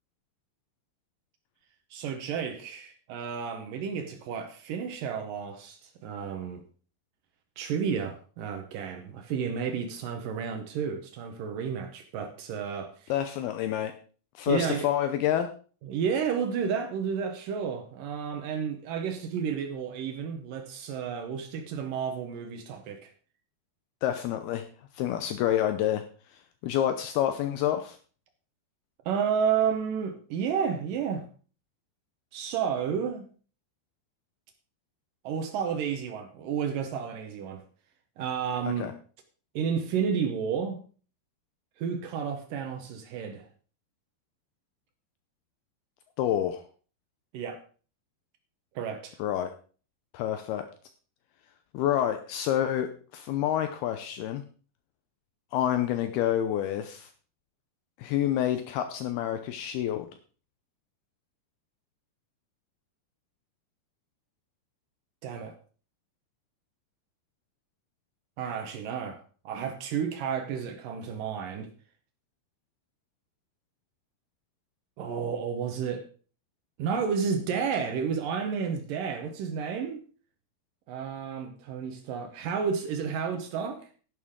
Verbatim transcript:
So Jake, um, we didn't get to quite finish our last um, trivia uh, game. I figure maybe it's time for round two. It's time for a rematch. But uh, Definitely, mate. First to yeah, five again. yeah, we'll do that. We'll do that, sure. Um, and I guess to keep it a bit more even, let's uh, we'll stick to the Marvel movies topic. Definitely. I think that's a great idea. Would you like to start things off? Um, yeah, yeah. So I will start with the easy one. Always gotta start with an easy one. Okay. Um, in Infinity War, who cut off Thanos' head? Thor. Yeah, correct. Right. Perfect. Right. So for my question, I'm going to go with who made Captain America's shield? Damn it. I don't actually know. I have two characters that come to mind. Oh, or was it? No, it was his dad. It was Iron Man's dad. What's his name? Um, Tony Stark. Howard, is it Howard Stark?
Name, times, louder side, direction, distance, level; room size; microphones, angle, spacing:
voice 1, 1.9-6.6 7.6-13.1 14.5-14.9 15.8-23.1 29.1-31.3 32.3-33.2 35.2-37.6 38.2-38.9 39.6-40.8 41.8-43.4 47.3-47.6 48.8-49.2 65.2-65.5 68.4-69.2 69.5-71.7 75.0-76.0 76.8-80.0 80.9-83.9, right 7 dB, 80° right, 2.0 m, -31 dB
voice 2, 13.1-13.9 14.4-15.5 24.0-24.7 24.9-26.0 26.3-28.0 38.8-38.9 46.2-46.6 49.2-49.5 50.1-50.7 51.7-54.4 55.5-57.1 58.0-60.1, left 11 dB, 85° left, 2.2 m, -28 dB
11.0 x 11.0 x 3.7 m
omnidirectional pair, 5.4 m